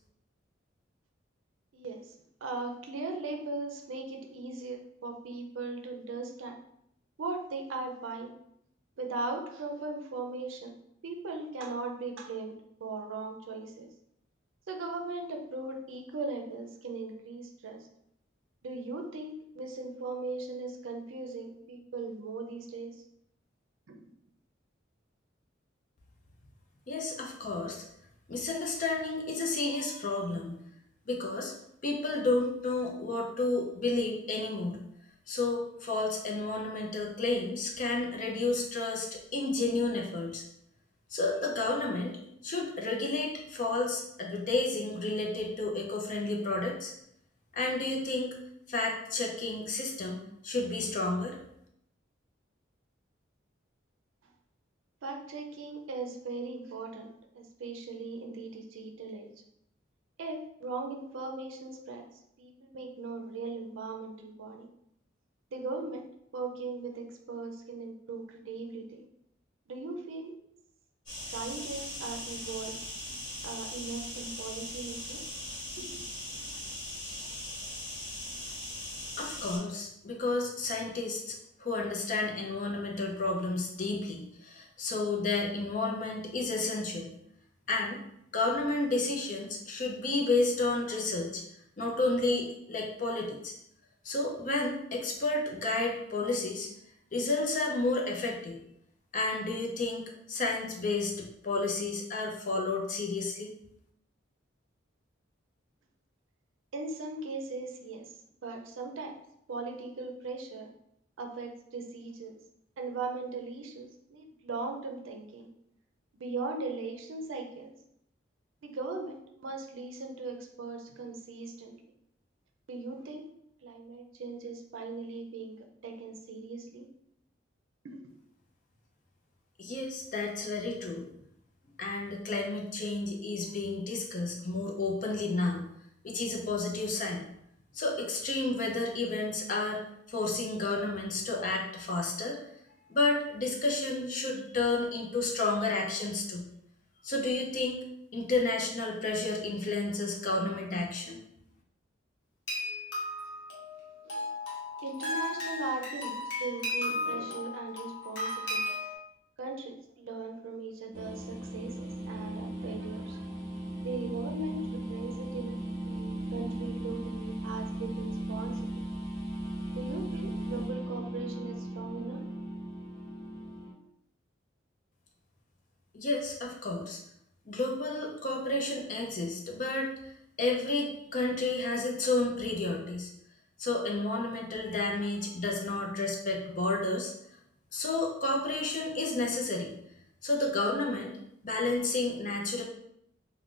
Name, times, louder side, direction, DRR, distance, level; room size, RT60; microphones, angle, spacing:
voice 1, 1.7-2.1 2.4-6.6 7.2-8.3 9.0-10.7 11.0-12.5 12.8-13.9 14.7-17.9 18.6-22.9 23.9-24.0 55.0-59.3 60.2-62.0 62.4-64.7 65.5-66.0 66.3-69.1 69.7-70.3 71.3-72.8 73.4-75.2 75.8-76.0 106.7-108.1 108.4-109.1 109.5-110.7 111.2-112.4 112.8-115.5 116.2-117.7 118.6-121.8 122.7-123.3 123.6-125.6 125.8-126.9 127.8-128.1 154.0-154.3 154.8-158.6 159.4-163.4 163.8-165.6 165.9-168.8 169.7-172.3, right 3 dB, 85° right, 4 dB, 0.5 m, -39 dB
voice 2, 26.9-27.8 28.3-30.6 31.1-31.5 31.8-34.8 35.3-40.4 41.1-46.9 47.5-48.3 48.7-51.4 79.2-87.1 87.7-88.0 88.3-91.4 91.8-93.5 94.0-96.7 97.1-98.6 99.1-103.5 129.6-131.1 131.8-135.6 136.0-137.2 137.7-139.8 140.1-142.4 142.9-146.4 147.0-147.8 148.1-151.2 175.9-177.0 177.5-179.9 180.4-183.1 183.6-187.1 187.7-189.7 190.2-191.1 191.4-192.6, left 2 dB, 40° left, 0 dB, 0.5 m, -31 dB
sound 1, 71.1-79.6, left 1 dB, 20° left, 1.4 m, -40 dB
sound 2, 152.5-158.9, left 2 dB, 80° left, 0.9 m, -35 dB
sound 3, 160.9-173.7, right 1 dB, 15° right, 0.8 m, -37 dB
2.4 x 2.2 x 3.7 m, 0.73 s
head